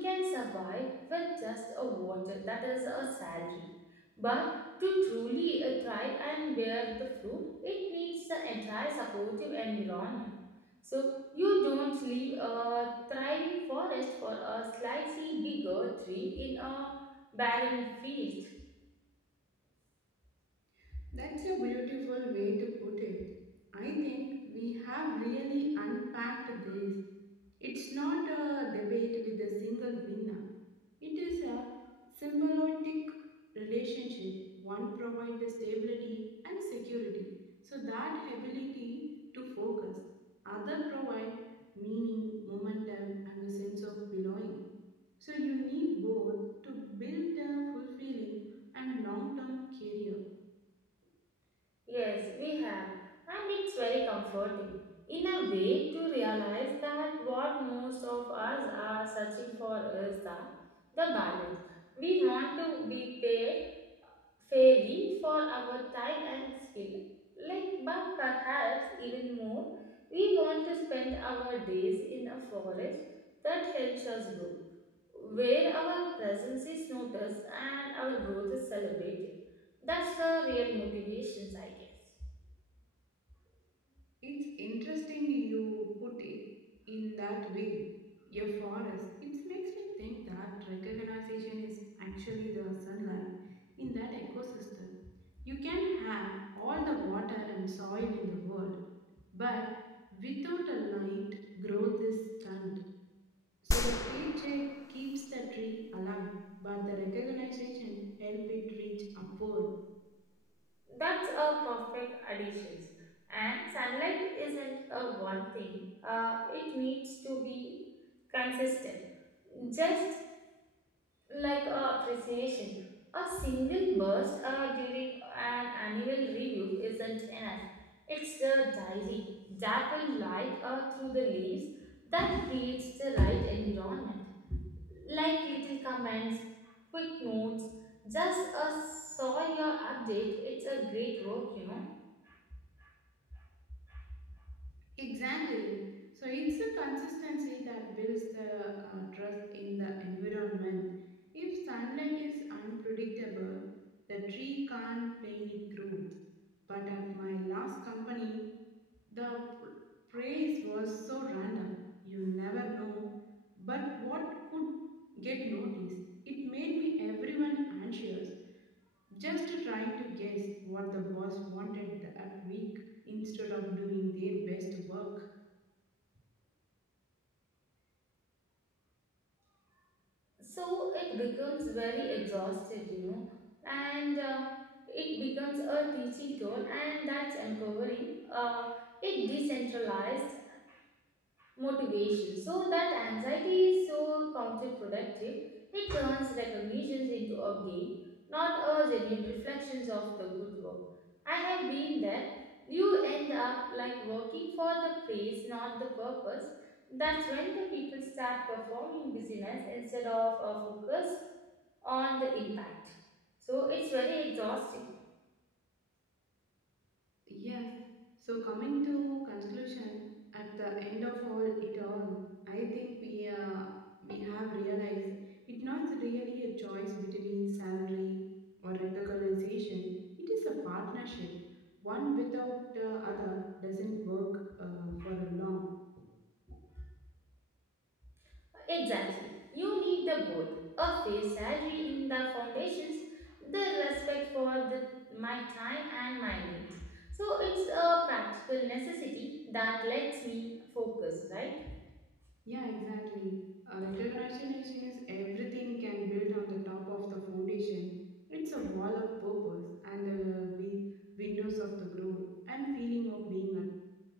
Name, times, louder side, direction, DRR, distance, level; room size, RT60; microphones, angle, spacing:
voice 1, 0.0-3.6 4.2-10.3 10.9-17.0 17.3-18.5 51.9-52.9 53.3-54.7 55.1-60.5 60.9-63.6 64.0-64.2 64.5-67.0 67.4-69.7 70.1-73.0 73.4-74.5 75.1-79.3 79.8-81.7 110.9-112.8 113.3-117.8 118.3-119.0 119.5-120.1 121.3-122.7 123.1-127.6 128.1-129.2 129.5-131.6 132.1-134.2 134.5-134.6 134.9-136.3 136.9-137.6 138.0-141.9 142.3-142.4 142.8-142.9 143.9-144.0 180.5-183.2 183.6-184.5 184.9-190.8 191.6-195.4 195.7-197.9 198.3-200.8 201.3-202.3 202.7-206.5 206.9-211.2 211.8-212.9 213.4-214.9 235.0-235.1 238.5-250.5 250.8-251.5 253.9-254.0, right 1 dB, 10° right, -1 dB, 7.0 m, -34 dB
voice 2, 21.1-23.2 23.7-26.9 27.6-30.4 31.0-31.7 32.2-33.0 33.5-37.3 37.7-39.1 39.3-40.0 40.4-41.4 41.8-44.6 45.2-48.4 48.7-50.2 84.2-86.4 86.9-87.8 88.3-93.3 93.8-94.9 95.5-98.8 99.3-99.7 100.1-101.2 101.5-102.7 103.6-106.3 106.6-109.7 145.0-145.8 146.2-150.9 151.3-153.6 154.1-156.0 156.7-158.4 159.1-159.7 160.1-161.8 162.0-163.1 163.6-164.7 165.1-165.9 166.3-168.3 169.1-172.7 173.0-175.3 217.3-217.7 218.2-220.0 220.3-222.2 222.5-223.7 224.0-225.1 225.5-228.2 228.6-229.9 230.2-231.3 231.8-234.3 234.6-235.7 252.5-253.3 253.7-257.9 258.3-260.8 261.2-263.6, right 1 dB, 55° right, 1 dB, 7.0 m, -37 dB
sound 1, 103.7-105.5 106.0-106.1, left 1 dB, 15° left, 1.3 m, -36 dB
26.0 x 18.5 x 8.8 m, 1.1 s
head